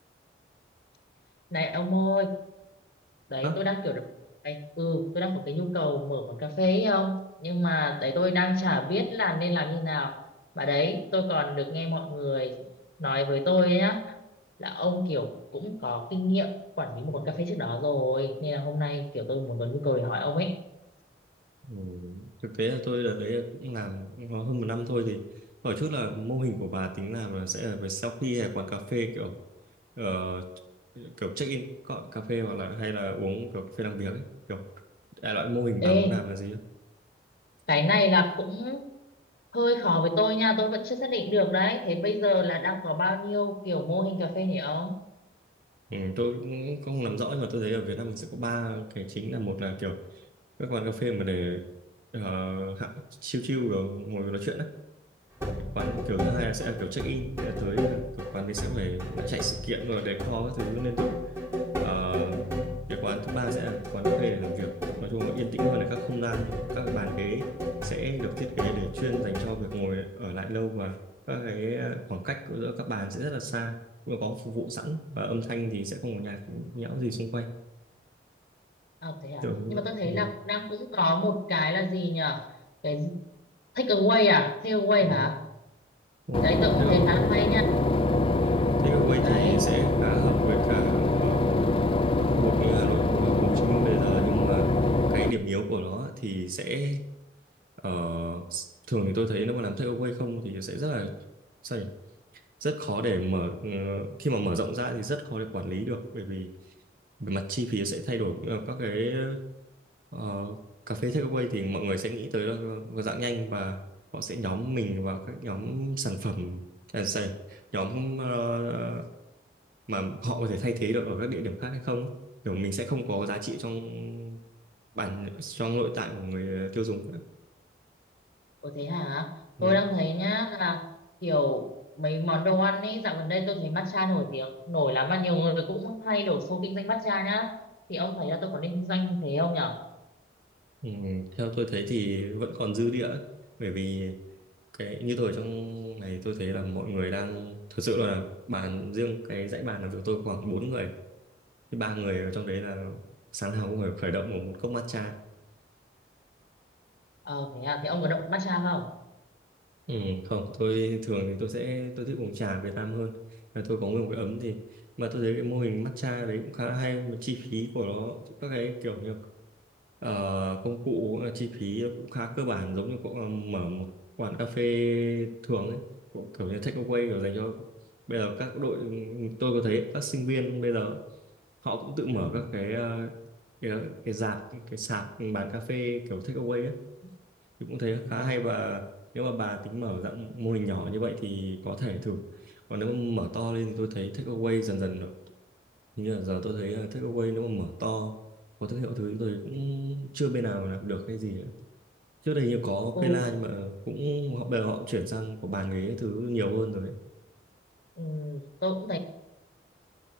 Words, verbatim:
Này ông ơi, đấy tôi Ơ, đang kiểu đấy, ừ tôi đang có cái nhu cầu mở một cà phê ấy không, nhưng mà đấy tôi đang chả biết là nên làm như nào. Và đấy tôi còn được nghe mọi người nói với tôi ấy nhá, là ông kiểu cũng có kinh nghiệm quản lý một quán cà phê trước đó rồi, nên là hôm nay kiểu tôi muốn có nhu cầu để hỏi ông ấy. ừ, thực tế là tôi đợt đấy cũng làm cũng có hơn một năm thôi thì hỏi chút là mô hình của bà tính làm là sẽ ở về selfie hay quán cà phê kiểu ờ, kiểu check in cọ cà phê hoặc là hay là uống kiểu cà phê làm việc ấy kiểu đại loại mô hình bà muốn làm Ê, là gì ấy? cái này là cũng hơi khó với tôi nha, tôi vẫn chưa xác định được đấy. Thế bây giờ là đang có bao nhiêu kiểu mô hình cà phê nhỉ ông? Ừ, tôi cũng không nắm rõ nhưng mà tôi thấy ở Việt Nam mình sẽ có ba cái chính là một là kiểu các quán cà phê mà để uh, hạ chill chill rồi ngồi nói chuyện đấy, quán kiểu thứ hai là sẽ là kiểu check in tới kiểu quán thì sẽ phải chạy sự kiện rồi để kho các thứ liên tục. Ờ, cái quán thứ ba sẽ là quán cà phê để làm việc, nói chung là yên tĩnh hơn, là các không gian các cái bàn ghế sẽ được thiết kế để chuyên dành cho việc ngồi ở lại lâu, và các cái khoảng cách giữa các bàn sẽ rất là xa, cũng có phục vụ sẵn và âm thanh thì sẽ không có nhạc nhẽo gì xung quanh. À, thế à? Nhưng mà tôi thấy Kiểu, là đang cũng có một cái là gì nhỉ? Cái take away à? Take away hả? ừ, Đấy tôi cũng thấy khá là hay nha. takeaway thì Đấy. sẽ khá hợp với cả khu vực như Hà Nội và Hồ Chí Minh bây giờ, nhưng mà cái điểm yếu của nó thì sẽ ờ, thường thì tôi thấy nếu mà làm takeaway không thì sẽ rất là sao nhỉ? Rất khó để mở ờ, khi mà mở rộng ra thì rất khó để quản lý được, bởi vì về mặt chi phí sẽ thay đổi. Ờ, các cái ờ, cà phê takeaway thì mọi người sẽ nghĩ tới là là dạng nhanh, và họ sẽ nhóm mình vào các nhóm sản phẩm, à, sao nhỉ? Nhóm ờ, mà họ có thể thay thế được ở các địa điểm khác hay không, kiểu mình sẽ không có giá trị trong bản trong nội tại của người tiêu dùng nữa. Ủa thế hả? Tôi đang Ừ. thấy nhá là kiểu mấy món đồ ăn ấy, dạo gần đây tôi thấy matcha nổi tiếng nổi lắm, và nhiều người cũng hay đổ xô kinh doanh matcha nhá. Thì ông thấy là tôi có nên kinh doanh như thế không nhở? Ừ, theo tôi thấy thì vẫn còn dư địa, bởi vì cái như tôi trong này tôi thấy là mọi người đang thực sự là bàn riêng cái dãy bàn làm việc tôi khoảng bốn người, thì ba người ở trong đấy là sáng nào cũng phải khởi động một, một cốc matcha. Ờ thế à? Thế ông có động matcha không? Ừ, không, tôi thường thì tôi sẽ tôi thích uống trà Việt Nam hơn, và tôi có nguyên một cái ấm thì mà tôi thấy cái mô hình matcha đấy cũng khá hay, mà chi phí của nó các cái kiểu như ờ, công cụ chi phí cũng khá cơ bản, giống như cậu mở một quán cà phê thường ấy, cũng kiểu như take away kiểu dành cho bây giờ các đội. Tôi có thấy các sinh viên bây giờ họ cũng tự mở các cái ờ, cái, cái dạp cái sạp bán cà phê kiểu take away ấy, thì cũng thấy khá hay. Và nếu mà bà tính mở dạng mô hình nhỏ như vậy thì có thể thử, còn nếu mà mở to lên thì tôi thấy take away dần dần rồi. Hình như là giờ tôi thấy là take away nếu mà mở to có thương hiệu thứ tôi cũng chưa bên nào làm được cái gì nữa. Trước đây như có Ừ. Pela nhưng mà cũng họ bây giờ họ chuyển sang có bàn ghế thứ nhiều hơn rồi đấy. Ừ, tôi cũng thấy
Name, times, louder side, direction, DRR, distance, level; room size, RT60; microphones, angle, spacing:
voice 1, 1.5-2.4 3.3-4.0 4.4-10.2 10.5-12.6 13.0-14.2 14.6-20.6 35.8-36.1 37.7-38.8 39.5-45.0 56.2-56.4 79.0-82.5 82.8-83.1 83.7-85.4 86.4-87.8 89.2-89.6 128.6-129.3 129.6-130.9 131.2-131.7 132.0-137.6 137.9-139.8 157.2-158.9 182.1-182.4 188.1-188.3 202.9-203.3 208.0-209.0, left 2 dB, 60° left, 10 dB, 1.5 m, -27 dB
voice 2, 21.7-25.2 25.6-29.3 30.0-30.4 30.9-34.6 35.2-36.6 45.9-50.2 50.6-51.6 52.1-52.9 53.2-54.7 55.7-61.1 61.8-62.5 62.9-64.7 65.0-67.5 67.8-71.0 71.3-73.8 74.1-77.5 79.4-80.3 85.0-85.3 86.3-86.5 86.8-87.3 88.8-91.7 92.2-97.0 97.8-101.1 101.6-101.9 102.6-106.5 107.2-109.4 110.1-110.6 110.9-113.8 114.1-116.6 116.9-119.0 119.9-122.1 122.4-124.4 124.9-127.2 129.6-129.8 140.8-143.2 143.6-144.1 144.8-150.9 151.7-153.0 153.3-155.1 159.9-163.1 163.5-164.6 165.0-169.2 170.0-173.9 174.2-175.8 176.1-177.5 178.1-181.0 181.6-183.1 183.6-186.8 187.6-188.8 189.1-192.2 192.7-195.1 196.0-198.1 198.6-201.5 202.2-207.0, right 1 dB, 50° right, 7 dB, 1.1 m, -31 dB
sound 1, 55.4-69.8, left 1 dB, 15° right, 3.1 m, -33 dB
Boat Water vehicle / Engine, 86.3-95.3, left 2 dB, 30° left, 0.4 m, -24 dB
12.0 x 10.5 x 8.3 m, 0.95 s
head